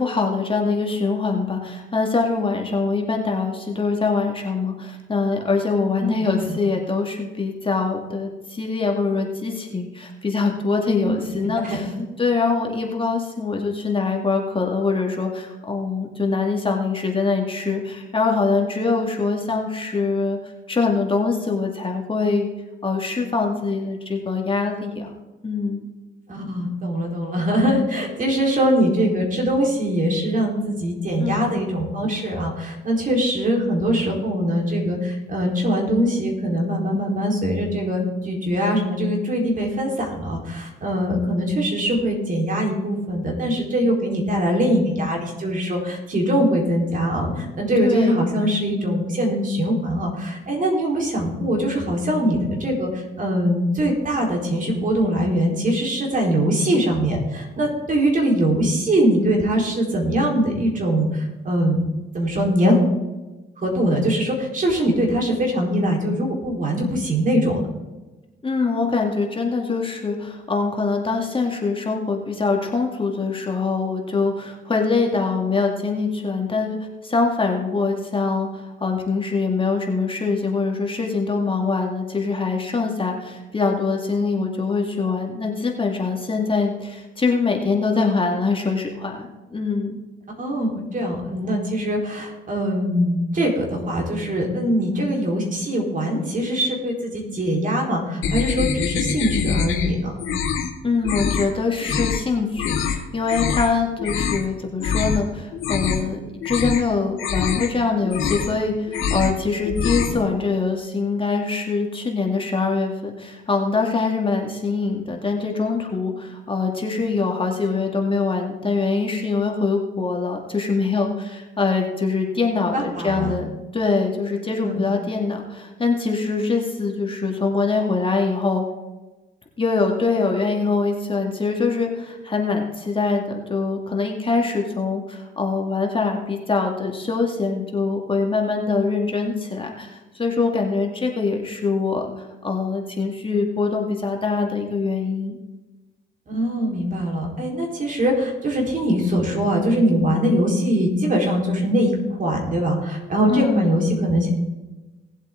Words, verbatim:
不好的这样的一个循环吧。那像是晚上，我一般打游戏都是在晚上嘛，那而且我玩的游戏也都是比较的激烈，或者说激情比较多的游戏。那对，然后我一不高兴，我就去拿一罐可乐，或者说，嗯，就拿点小零食在那里吃。然后好像只有说像是吃很多东西，我才会呃释放自己的这个压力啊。嗯。啊，懂了懂了。其实说你这个吃东西也是让自己减压的一种方式啊。那确实很多时候呢，这个呃吃完东西可能慢慢慢慢随着这个咀嚼啊什么，这个注意力被分散了，呃，可能确实是会减压一部分的。但是这又给你带来另一个压力，就是说体重会增加啊。那这个就是好对。像是一种无限的循环啊。哎，那你有没有想过，就是好像你的这个，呃，最大的情绪波动来源其实是在游戏上面。那对于这个游戏，你对它是怎么样的一种，呃，怎么说粘合度呢？就是说是不是你对它是非常依赖，就如果不玩就不行那种呢？嗯，我感觉真的就是，嗯，可能当现实生活比较充足的时候，我就会累到没有精力去玩。但相反，如果像呃平时也没有什么事情，或者说事情都忙完了，其实还剩下比较多的精力，我就会去玩。那基本上现在其实每天都在玩了，说实话。嗯。哦，这样，嗯那其实，嗯，这个的话就是，那你这个游戏玩其实是对自己解压吗？还是说只是兴趣而已呢？嗯，我觉得是兴趣，因为它就是怎么说呢，呃，之前没有玩过这样的游戏，所以呃，其实第一次玩这个游戏应该是去年的十二月份，嗯，当时还是蛮新颖的，但这中途呃，其实有好几个月都没有玩，但原因是因为回国了，就是没有呃，就是电没脑的这样办法。的。对，就是接触不到嗯。电脑。但其实这次就是从国内回来以后，又有队友愿意和我一起玩，其实就是还蛮期待的。就可能一开始从呃玩法比较的休闲，就会慢慢的认真起来。所以说我感觉这个也是我呃情绪波动比较大的一个原因。哦，明白了。哎，那其实就是听你所说啊，就是你玩的游戏基本上就是那一款，对吧？然后这款游戏嗯。可能现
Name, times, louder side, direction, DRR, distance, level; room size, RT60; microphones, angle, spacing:
voice 1, 0.0-11.9 12.2-22.5 22.8-25.1 25.4-25.9 31.2-31.5 47.8-48.2 68.4-90.0 100.8-128.6 129.6-142.1 142.4-145.4 153.3-153.7, left 4 dB, 25° left, 1 dB, 2.1 m, -23 dB
voice 2, 6.0-6.6 11.0-11.2 11.4-11.8 26.3-61.8 62.1-62.8 63.6-67.6 90.4-100.1 122.7-123.4 124.6-124.8 146.3-151.9 152.2-154.3, equal, 40° right, 0 dB, 4.1 m, -22 dB
sound 1, 98.2-99.9 100.2-100.7 101.0-101.5 101.8-102.2 102.6-103.0 103.3-103.7 104.0-104.4 104.8-105.2 105.5-106.1 106.4-106.8 107.2-107.7 108.0-108.6 108.9-109.4 109.7-110.2, left 7 dB, 85° left, 1.7 m, -24 dB
18.5 x 8.0 x 3.8 m, 1.1 s
cardioid pair, 90°, 20 cm